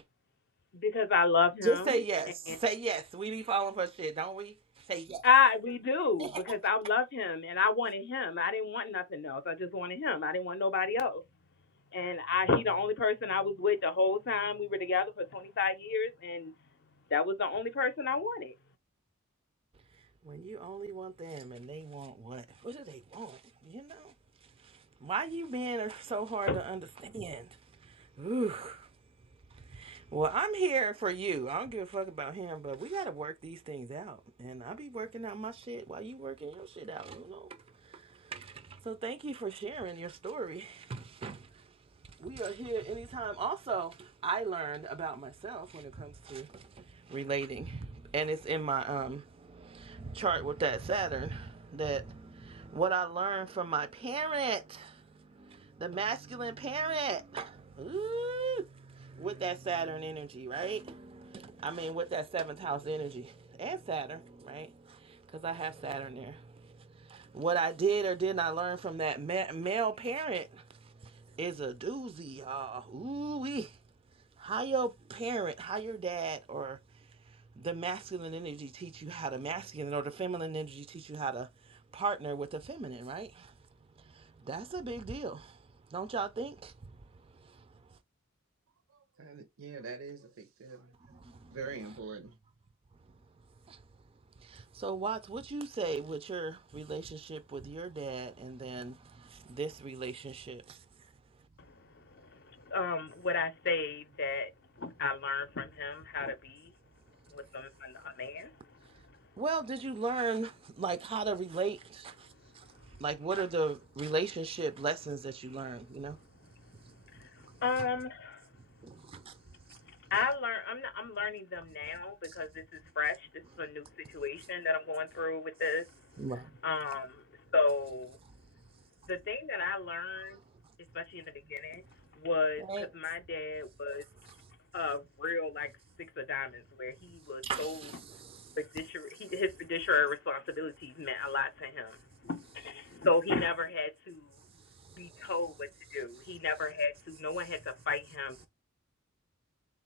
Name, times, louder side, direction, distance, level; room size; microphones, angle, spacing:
voice 1, 0.7-2.0 2.5-2.6 5.2-11.2 11.9-16.5 17.1-18.5 26.5-26.6 102.7-104.5 104.8-106.7 107.3-108.5 117.6-118.4 120.1-122.6 123.0-123.2 123.6-125.8 126.6-127.1 127.5-128.2 129.1-130.4 130.9-131.8 132.2-132.6 132.9-134.0 134.7-135.7 136.2-137.8 138.6-142.0 142.2-144.2 145.0-148.5, left 4 dB, 50° left, 0.6 m, -31 dB
voice 2, 1.6-2.3 2.6-4.5 4.9-5.2 6.2-6.4 20.3-22.8 23.1-23.3 25.1-26.8 27.1-27.4 28.2-28.7 30.1-34.1 34.4-37.1 38.9-40.7 40.9-41.3 42.2-43.9 44.2-45.7 46.3-46.4 47.1-47.7 48.1-49.2 50.2-51.5 51.7-52.0 52.7-54.6 55.8-57.5 57.8-58.6 59.2-60.8 61.6-63.2 63.6-64.2 64.5-64.7 65.4-66.3 67.4-70.4 71.4-73.7 74.4-76.8 77.6-80.7 81.1-81.4 82.0-83.3 84.5-85.4 85.9-86.5 94.8-97.0 97.3-98.9 99.6-100.6 109.4-110.5 110.8-111.8 113.0-116.1 126.2-126.4 132.6-132.9 137.5-137.7, right 4 dB, 25° right, 0.3 m, -34 dB
voice 3, 89.2-90.9 91.5-92.3, right 5 dB, 75° right, 0.6 m, -43 dB
3.7 x 2.4 x 4.3 m
head